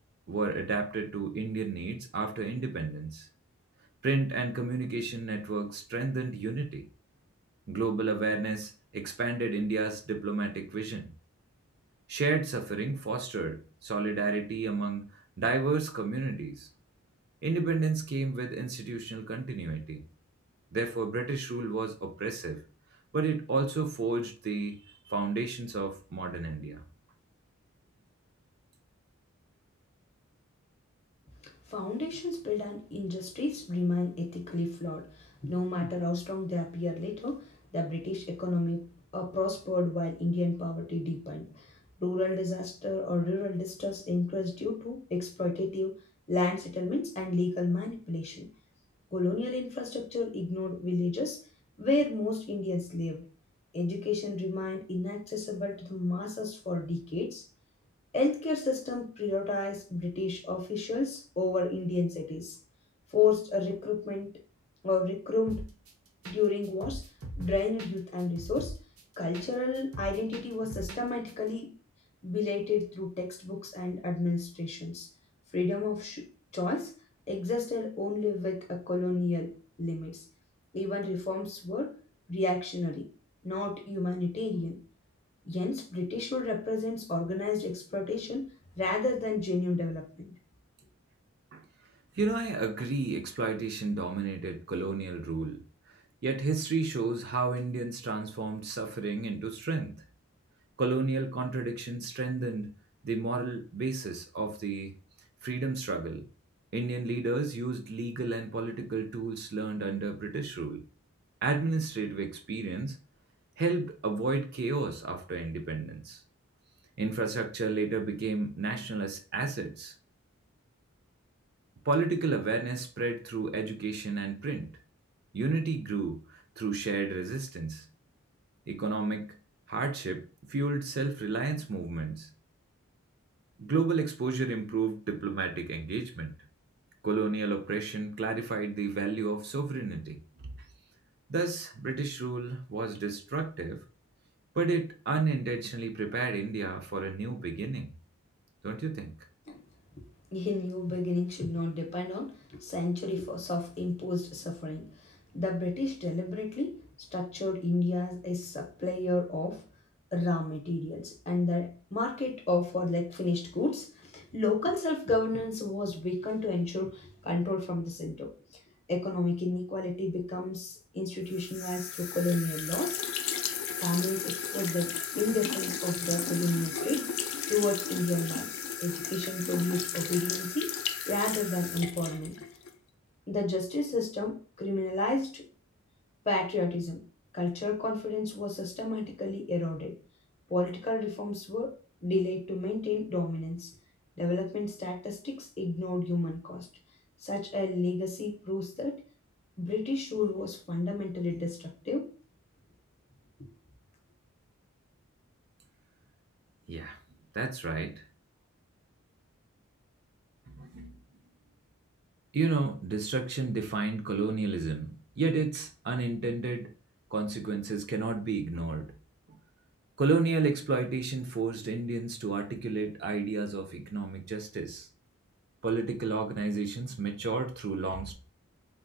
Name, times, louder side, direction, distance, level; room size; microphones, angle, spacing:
voice 1, 0.3-3.3 4.0-6.9 7.7-11.1 12.1-15.1 15.4-16.7 17.4-20.0 20.7-22.6 23.1-24.8 25.1-26.8 91.5-91.6 92.2-95.6 96.2-100.0 100.8-102.7 103.0-105.0 105.4-106.3 106.7-110.8 111.4-113.0 113.6-116.2 117.0-119.9 121.9-124.7 125.3-127.9 128.7-129.4 129.7-130.2 130.5-132.3 133.6-136.4 137.0-140.2 140.4-140.5 141.3-143.8 144.6-147.9 148.6-149.1 206.7-207.0 207.3-208.0 210.5-211.0 212.3-216.7 217.1-218.9 219.3-219.4 220.0-224.9 225.6-228.1, right 4 dB, 45° right, 0.4 m, -32 dB
voice 2, 31.7-37.5 37.7-41.7 42.0-46.0 46.3-48.5 49.1-51.4 51.8-53.2 53.7-57.4 58.1-62.6 63.1-64.3 64.8-65.7 66.2-67.0 67.4-68.8 69.2-71.7 72.2-75.1 75.5-76.3 76.5-76.9 77.3-80.2 80.7-82.0 82.3-83.1 83.4-84.8 85.4-88.5 88.8-90.3 149.5-149.6 150.3-154.9 155.3-159.7 160.1-168.3 168.9-173.0 173.8-177.1 177.5-180.7 181.1-182.4 183.3-185.4 186.3-187.0 187.3-190.0 190.5-191.7 192.0-193.7 194.2-196.7 197.2-199.0 199.6-202.1, left 3 dB, 30° left, 0.6 m, -31 dB
sound 1, 65.5-65.9 66.2-66.4 66.6-69.5 69.8-71.0 71.3-71.4, right 1 dB, 85° right, 0.6 m, -40 dB
sound 2, 171.3-182.7, left 8 dB, 70° left, 0.4 m, -35 dB
3.4 x 2.3 x 2.6 m
head